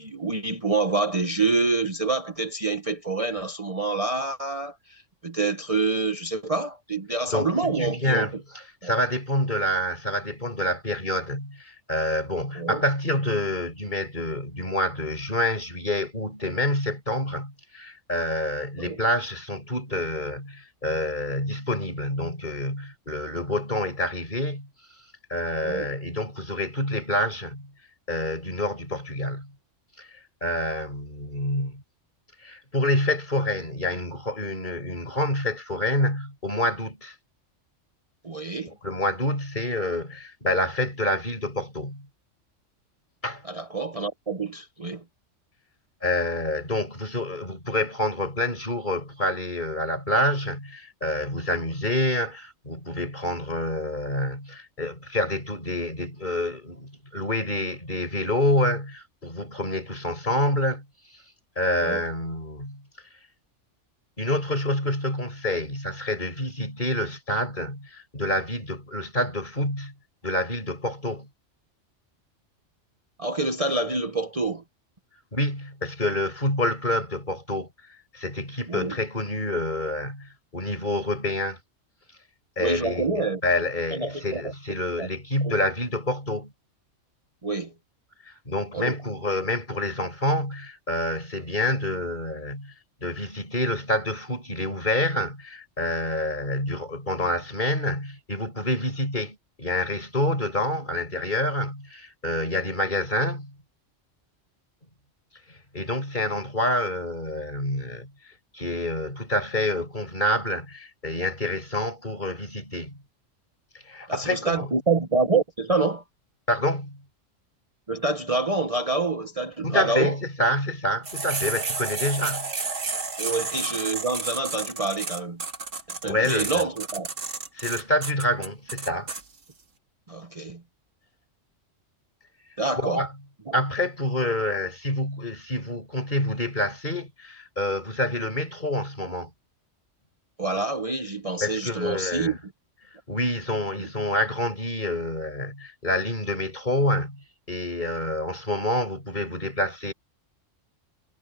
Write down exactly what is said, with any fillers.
oui, ils pourront avoir des jeux, je ne sais pas, peut-être s'il y a une fête foraine en ce moment-là, peut-être, euh, je ne sais pas, des, des rassemblements. Donc, bien, ça va dépendre de la, ça va dépendre de la période. Euh, bon, ouais. À partir de, du, mai de, du mois de juin, juillet, août et même septembre, euh, ouais. les plages sont toutes euh, euh, disponibles. Donc, euh, le, le beau temps est arrivé euh, ouais. et donc vous aurez toutes les plages euh, du nord du Portugal. Euh, pour les fêtes foraines, il y a une, une, une grande fête foraine au mois d'août. Oui. Donc, le mois d'août, c'est euh, ben, la fête de la ville de Porto. Ah d'accord, pendant le mois d'août, oui. Euh, donc, vous, vous pourrez prendre plein de jours pour aller euh, à la plage, euh, vous amuser, vous pouvez prendre, euh, faire des, des, des euh, louer des, des vélos pour vous promener tous ensemble. Euh, oui. Une autre chose que je te conseille, ça serait de visiter le stade de la ville de, le stade de foot de la ville de Porto. Ah ok, le stade de la ville de Porto. Oui, parce que le Football Club de Porto, cette équipe oui. très connue euh, au niveau européen, oui, c'est l'équipe de la ville de Porto. Oui. Donc oui. même pour euh, même pour les enfants, euh, c'est bien de de visiter le stade de foot. Il est ouvert euh, du, pendant la semaine et vous pouvez visiter. Il y a un resto dedans, à l'intérieur. Euh, il y a des magasins. Et donc, c'est un endroit euh, qui est euh, tout à fait euh, convenable et intéressant pour euh, visiter. Après, c'est le stade du Dragon, c'est ça, non? Pardon? Le stade du Dragon, Dragao, le stade du Tout Dragao. à fait, c'est ça, c'est ça, tout à fait. Ben, tu connais déjà. J'en ai entendu parler quand même. Ouais, c'est le stade du Dragon, c'est ça. Ok. D'accord. Bon, après, pour euh, si vous si vous comptez vous déplacer, euh, vous avez le métro en ce moment. Voilà, oui, j'y pensais Parce justement que, aussi. Euh, oui, ils ont ils ont agrandi euh, la ligne de métro et euh, en ce moment, vous pouvez vous déplacer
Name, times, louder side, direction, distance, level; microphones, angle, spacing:
voice 1, 0.0-8.3 8.8-8.9 12.5-12.8 18.8-19.0 25.6-25.9 38.2-38.7 43.4-45.0 61.8-62.0 73.2-74.6 78.7-79.0 82.6-83.4 83.9-84.5 85.0-85.1 85.4-85.5 87.4-87.7 88.7-89.0 114.1-116.0 117.9-120.2 123.2-125.4 126.0-127.1 130.1-130.6 132.6-133.0 133.5-133.6 140.4-142.4 143.8-143.9, right 3 dB, 30° right, 1.2 m, -27 dB
voice 2, 7.3-8.4 8.8-24.7 25.3-27.7 28.1-29.5 30.0-30.1 30.4-31.8 32.4-37.1 38.8-42.1 43.2-43.4 46.0-60.8 61.6-62.8 64.2-69.9 70.2-71.3 75.3-77.7 78.1-81.6 82.6-86.5 88.3-92.7 93.0-103.5 105.7-108.1 108.5-112.9 113.9-114.7 116.5-117.0 119.6-122.5 126.0-126.6 127.6-129.1 132.8-133.1 133.5-139.3 141.4-142.4 143.1-147.2 147.5-149.9, left 1 dB, 40° left, 7.0 m, -27 dB
sound 1, 121.1-129.2, right 4 dB, 70° right, 2.3 m, -31 dB
omnidirectional pair, 1.3 m